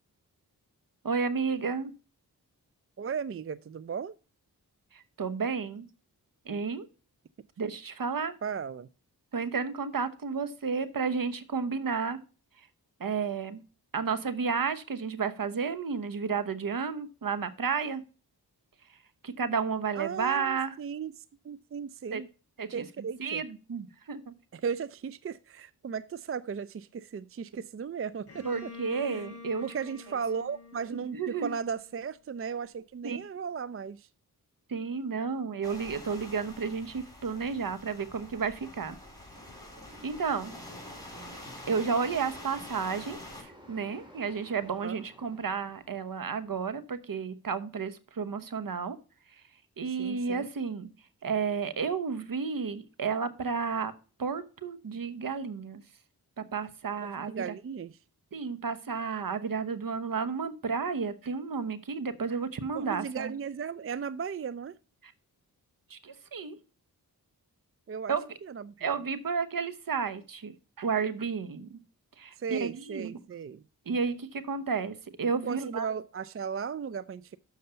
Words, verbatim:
Oi, amiga. Oi, amiga, tudo bom? Tô bem, hein? Deixa eu te falar. Fala. Tô entrando em contato com você pra gente combinar é, a nossa viagem que a gente vai fazer, menina, de virada de ano, lá na praia, que cada uma vai Ah, levar. sim, sim, sim, sim. Você você tinha Perfeito. esquecido? Eu já tinha esquecido. Como é que tu sabe que eu já tinha esquecido? Tinha esquecido mesmo. Porque eu te Porque a gente conheço. falou, mas não ficou nada certo, né? Eu achei que nem ia Sim, rolar mais. sim, não. Eu, li- eu tô ligando pra gente planejar, pra ver como que vai ficar. Então, eu já olhei as passagens, né? E a gente é bom a Aham, gente comprar ela agora, porque tá um preço promocional. sim, E sim. assim, é, eu vi ela para Porto de Galinhas, para Porto passar a de vira... Galinhas? Sim, passar a virada do ano lá numa praia. Tem um nome aqui, depois eu vou te Porto mandar, de sabe? Galinhas é, é na Bahia, não é? Acho que sim. Eu Eu acho que é vi, na eu Bahia. vi por aquele site, o Airbnb. E Sei, aí, sei, sei. e aí, o que que acontece? Eu Tu vi conseguiu achar lá um lugar pra gente ficar?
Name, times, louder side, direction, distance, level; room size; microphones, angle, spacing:
voice 1, 1.0-1.9 4.9-5.9 6.5-6.9 7.6-8.3 9.3-12.2 13.0-13.6 13.9-18.0 19.2-20.7 22.1-22.2 22.6-22.8 23.2-24.3 28.4-29.6 31.1-31.5 33.0-33.2 34.7-39.0 40.0-40.5 41.6-49.0 49.8-50.9 51.2-53.9 54.2-55.8 56.4-57.5 58.3-63.3 65.0-65.1 65.9-66.6 68.1-68.3 68.8-71.8 72.2-73.2 73.9-75.8, right 5 dB, 60° right, 1.0 m, -32 dB
voice 2, 3.0-4.1 8.4-8.9 20.0-22.3 22.7-23.4 24.5-28.7 29.6-34.1 44.8-45.0 49.9-50.5 57.3-58.0 62.7-64.8 67.9-68.1 68.4-68.9 72.4-73.6 75.4-77.4, right 6 dB, 35° right, 0.4 m, -36 dB
Bowed string instrument, 28.3-32.0, left 4 dB, 40° left, 4.6 m, -48 dB
sound 1, 35.6-43.4, left 1 dB, 10° left, 4.0 m, -46 dB
sound 2, 38.8-46.7, equal, 10° right, 3.6 m, -54 dB
6.8 x 6.5 x 5.6 m
cardioid pair, 55°, 38 cm